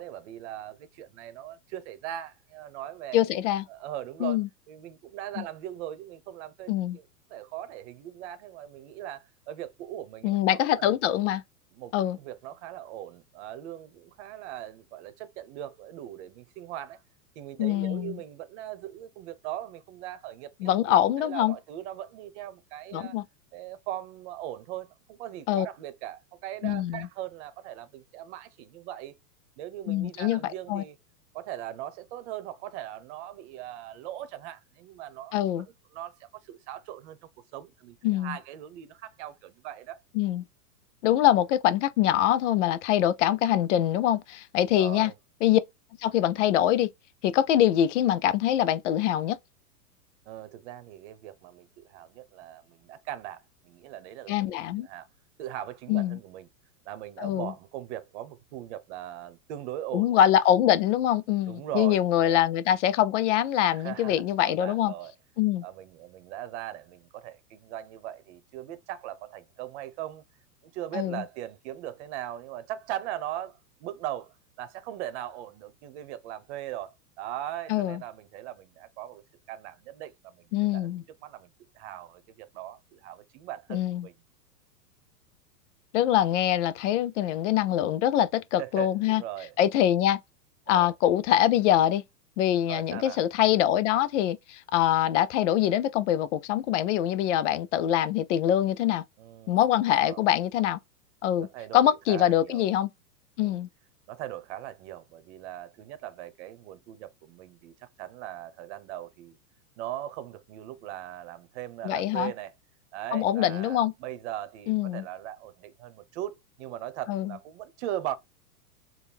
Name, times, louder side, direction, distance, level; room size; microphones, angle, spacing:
voice 1, 0.0-3.3 3.7-4.4 4.7-10.9 11.7-17.0 17.3-23.1 23.5-29.1 29.6-31.0 31.3-37.2 37.5-40.0 44.7-45.1 50.3-54.3 54.8-55.1 55.4-56.5 56.9-60.2 61.5-62.5 63.7-65.1 65.6-70.2 70.6-79.2 79.5-80.9 81.2-81.5 81.7-84.1 88.6-89.5 90.7-90.9 92.7-93.2 99.2-99.6 99.9-100.2 101.4-102.6 103.4-103.6 104.1-109.4 109.8-112.5 112.9-118.2, right 12 dB, 45° right, 0.9 m, -39 dB
voice 2, 3.1-3.7 4.2-4.5 5.4-5.5 6.7-7.0 10.2-11.4 11.9-12.2 17.6-18.2 20.6-21.6 22.9-23.2 25.5-25.7 26.6-27.1 29.9-30.8 35.3-35.6 38.0-38.4 40.1-40.4 41.0-45.1 45.4-45.6 46.0-46.9 47.2-49.4 54.3-54.9 55.9-56.2 57.2-57.5 59.9-64.9 65.4-65.6 70.9-71.2 77.7-78.0 80.5-81.0 83.7-84.1 85.9-89.2 89.6-90.2 90.7-92.0 92.4-99.0 99.5-100.8 101.2-101.5 101.7-102.9 103.4-103.7 111.8-112.3 113.1-113.9 114.7-115.0 117.1-117.3, left 12 dB, 50° left, 0.5 m, -24 dB
3.5 x 2.2 x 4.4 m
hypercardioid pair, 130°, 48 cm